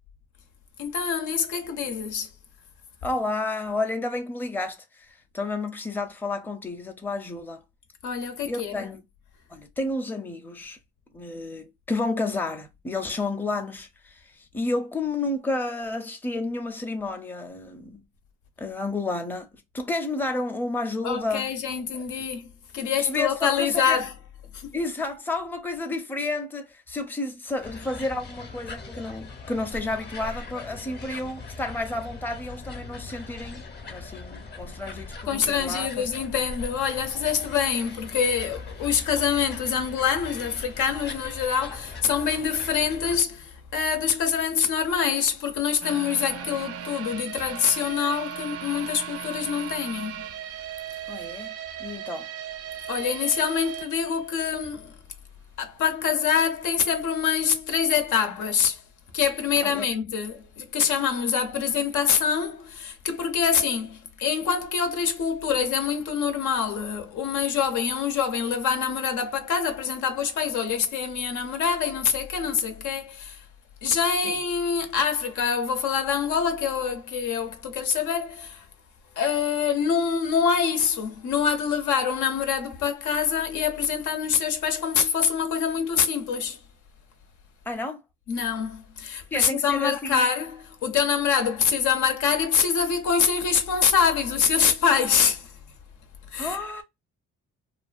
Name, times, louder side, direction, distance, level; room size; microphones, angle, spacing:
voice 1, 0.8-2.3 8.0-8.9 21.0-22.5 22.7-24.1 24.5-24.7 35.3-50.2 52.9-54.9 55.6-58.8 59.1-73.4 73.8-78.6 79.2-86.6 88.3-95.5 96.3-96.6, left 7 dB, 80° left, 0.7 m, -25 dB
voice 2, 3.0-7.6 8.5-9.1 9.5-10.8 11.1-18.0 18.6-19.5 19.7-21.5 21.9-22.0 23.0-24.0 24.7-36.1 51.1-51.5 51.8-52.3 59.6-59.9 74.2-74.4 87.7-88.0 89.3-90.3 96.4-96.8, left 2 dB, 5° left, 0.5 m, -31 dB
sound 1, 27.6-43.2, left 3 dB, 35° left, 0.8 m, -40 dB
sound 2, 45.8-54.8 55.1-55.2 55.7-55.8, right 10 dB, 55° right, 0.4 m, -37 dB
2.5 x 2.4 x 2.3 m
cardioid pair, 90°, 30 cm